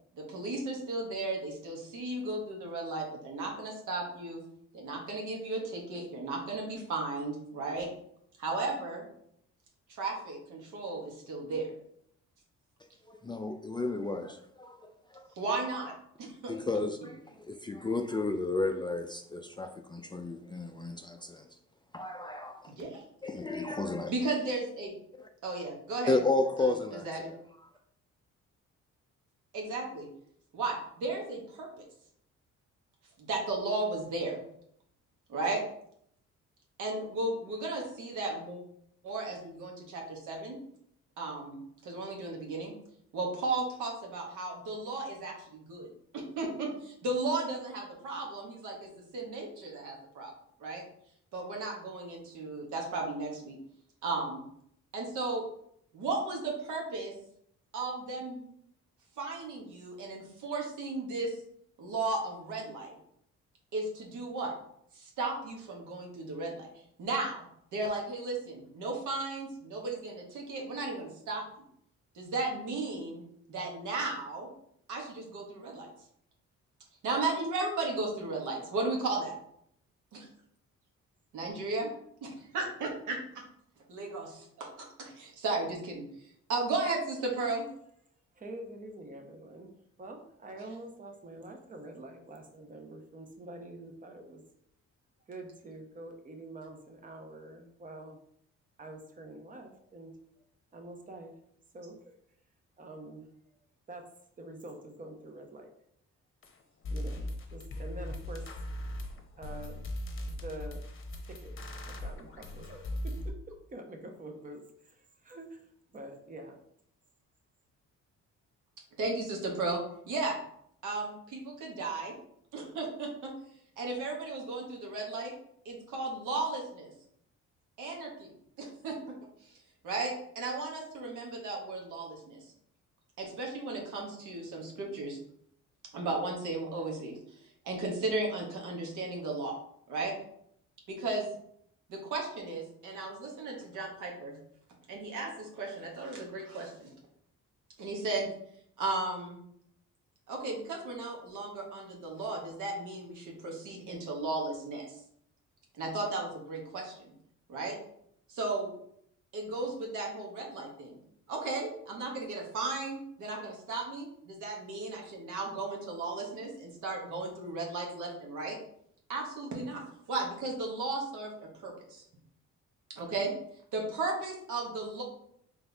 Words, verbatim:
The police are still there. They still see you go through the red light, but they're not going to stop you. They're not going to give you a ticket. You're not going to be fined, right? However, traffic control is still there. No, wait a minute, why? Why not? Because if you go through the red lights, there's traffic control, you're going to run into accidents. Yeah. You're causing accidents. Because there's a, oh yeah, go ahead. They're all causing accidents. Exactly. Why? There's a purpose that the law was there, right? And we'll, we're going to see that more as we go into chapter seven, um, because we're only doing the beginning. Well, Paul talks about how the law is actually good. The law doesn't have the problem. He's like, it's the sin nature that has the problem, right? But we're not going into, that's probably next week. Um, and so what was the purpose of them fining you and enforcing this law of red light? Is to do what? Stop you from going through the red light. Now, they're like, hey, listen, no fines, nobody's getting a ticket, we're not even going to stop you. Does that mean that now I should just go through red lights? Now imagine if everybody goes through red lights. What do we call that? Nigeria? Lagos. Sorry, just kidding. Uh, go ahead, Sister Pearl. Hey, good evening, everyone. Well, I almost lost my life at a red light last November from somebody who thought it was good to go eighty miles an hour while I was turning left, and I almost died. So um, that's the result of going through red light. You know, just, and then of course uh, the ticket. I've gotten a couple of, gotten a couple of those. But yeah. Thank you, Sister Pearl. Yeah, um, people could die. And if everybody was going through the red light, it's called lawlessness, anarchy, right? And I want us to remember that word lawlessness, especially when it comes to some scriptures about once saved, always saved, and considering un- understanding the law, right? Because the question is, and I was listening to John Piper, and he asked this question. I thought it was a great question. And he said, um, okay, because we're no longer under the law, does that mean we should proceed into lawlessness? And I thought that was a great question, right? So it goes with that whole red light thing. Okay, I'm not going to get a fine. They're not going to stop me. Does that mean I should now go into lawlessness and start going through red lights left and right? Absolutely not. Why? Because the law served a purpose. Okay? The purpose of the law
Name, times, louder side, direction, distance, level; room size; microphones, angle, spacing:
voice 1, 0.1-4.4 4.7-7.9 8.4-9.1 10.0-11.7 15.3-15.9 16.2-16.5 22.7-23.0 24.1-24.9 25.4-26.2 26.6-27.3 29.5-30.1 30.5-31.8 33.2-34.4 35.3-35.6 36.8-38.6 39.0-40.6 41.2-42.7 43.1-45.9 46.1-50.3 50.6-50.8 51.3-53.6 54.0-54.4 54.9-55.4 55.9-57.1 57.7-58.4 59.2-61.3 61.8-62.9 63.7-64.5 64.9-66.7 67.0-67.5 67.7-71.4 72.1-73.2 73.5-74.5 74.9-75.9 77.0-79.4 80.1-80.3 81.3-81.9 82.2-83.4 83.9-86.1 86.5-87.7 119.0-120.4 120.8-122.2 122.5-123.3 123.8-125.3 125.6-126.9 127.8-128.3 128.6-129.0 129.8-132.4 133.2-135.2 135.9-137.2 137.6-139.5 139.9-140.1 140.9-141.3 141.9-144.4 144.9-146.9 147.8-148.3 148.8-149.4 150.3-154.8 155.8-157.0 157.5-157.8 158.3-158.7 159.3-161.0 161.3-168.6 169.1-172.0 172.9-173.3 173.7-175.0, right 3 dB, 80° right, 1.4 m, -35 dB
voice 2, 13.1-15.3 16.5-21.5 21.9-22.7 23.2-24.1 25.2-25.3 26.1-27.4, left 2 dB, 15° left, 0.3 m, -33 dB
voice 3, 88.3-94.4 95.3-98.2 98.8-100.1 100.7-101.3 101.7-102.1 102.8-103.2 103.9-104.0 104.4-105.7 106.9-108.4 109.4-109.8 110.4-110.8 111.2-111.5 111.9-113.3 113.7-116.6, right 1 dB, 25° right, 0.9 m, -46 dB
sound 1, 106.4-106.5 106.8-113.3, left 1 dB, 45° left, 0.9 m, -39 dB
4.0 x 3.4 x 3.4 m
cardioid pair, 90°, 30 cm